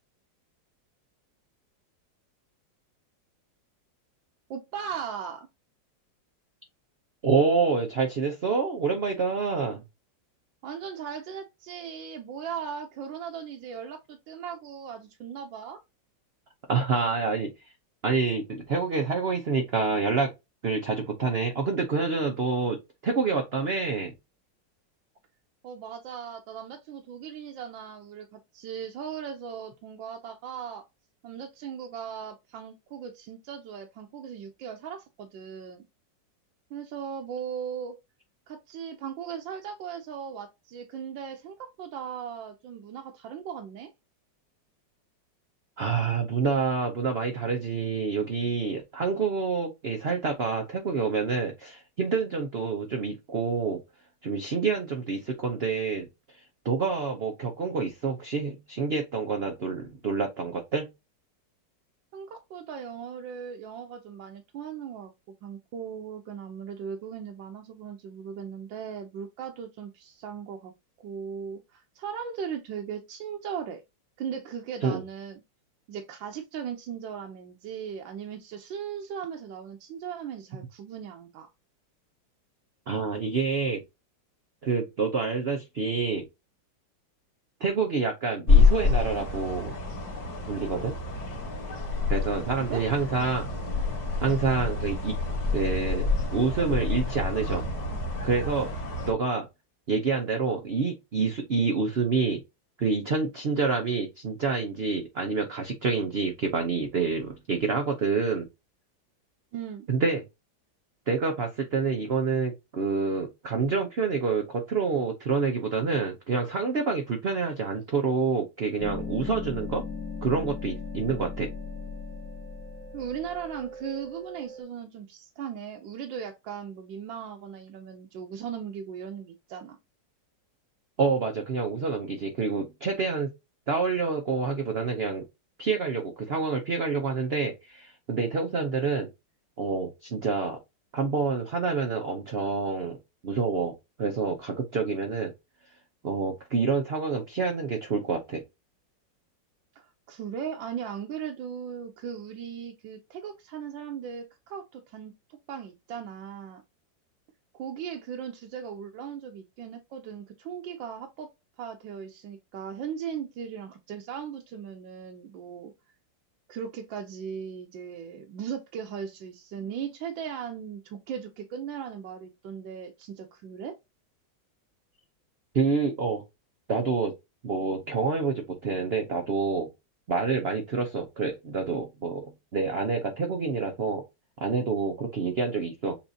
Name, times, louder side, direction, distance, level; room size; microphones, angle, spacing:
voice 1, 4.5-5.5 10.6-15.8 25.6-30.8 31.2-35.8 36.7-38.0 38.5-43.9 62.1-70.7 71.0-73.8 74.2-75.4 75.9-81.5 92.6-92.8 109.5-109.9 122.9-129.8 149.7-156.6 157.5-161.3 161.6-165.7 166.5-173.7, right 8 dB, 85° right, 1.5 m, -38 dB
voice 2, 7.2-9.8 16.7-17.5 18.0-20.3 20.6-22.8 23.0-24.1 45.8-53.8 54.2-56.1 56.6-60.9 74.8-75.0 82.9-83.8 84.6-86.2 87.6-89.8 90.5-91.0 92.1-93.5 94.2-95.2 95.5-97.6 98.2-98.7 99.1-99.5 99.9-102.4 102.8-108.5 109.9-110.2 111.1-119.8 120.2-121.5 131.0-133.3 133.7-135.2 135.6-139.1 139.6-140.6 140.9-143.0 143.2-145.3 146.0-148.4 175.5-176.2 176.7-177.1 177.4-179.7 180.1-184.0 184.4-186.0, right 4 dB, 50° right, 0.8 m, -27 dB
sound 1, 88.5-99.1, left 4 dB, 65° left, 2.0 m, -27 dB
sound 2, 118.8-124.6, left 4 dB, 10° left, 0.6 m, -38 dB
7.1 x 2.6 x 2.7 m
omnidirectional pair, 2.0 m